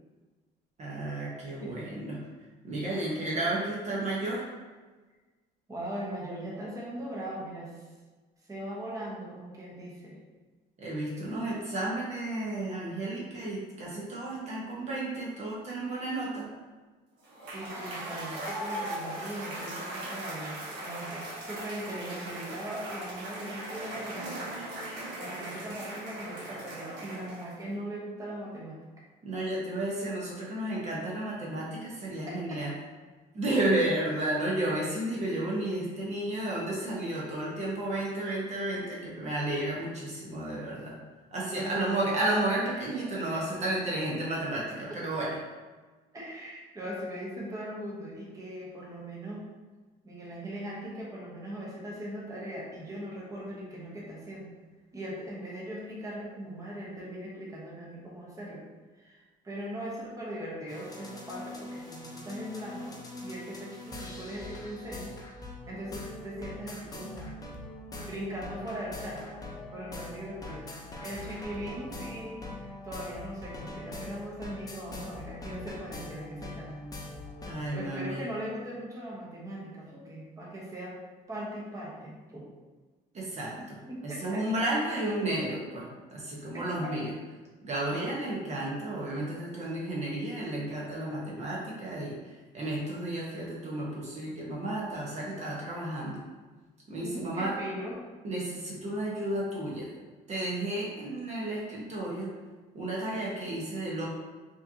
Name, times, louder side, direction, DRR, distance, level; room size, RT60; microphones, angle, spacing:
voice 1, 0.8-2.2 2.6-4.4 10.8-16.5 29.2-32.7 33.3-40.9 41.3-45.4 77.4-78.3 83.1-83.5 84.0-87.1 87.6-96.2 96.9-97.5 98.2-99.9 100.3-102.3 102.7-104.1, right 1 dB, 40° right, -4 dB, 1.0 m, -32 dB
voice 2, 1.6-2.1 3.0-3.1 5.7-7.9 8.4-10.2 11.3-11.4 17.5-24.6 25.2-28.8 32.2-32.6 33.8-33.9 34.5-34.7 41.5-42.1 42.9-43.4 44.9-45.0 46.1-49.5 50.0-54.5 54.9-58.6 58.9-65.2 65.7-67.3 68.1-69.4 69.7-70.7 71.0-76.7 77.7-81.0 81.3-82.5 83.6-84.7 86.5-87.0 97.0-98.0, right 1 dB, 20° right, -5 dB, 1.0 m, -40 dB
Cheering / Applause / Crowd, 17.2-27.7, right 1 dB, 90° right, 1.1 m, -39 dB
sound 1, 60.7-77.5, left 2 dB, 20° left, 0.7 m, -42 dB
4.8 x 2.9 x 2.8 m, 1.3 s
cardioid pair, 110°, 17 cm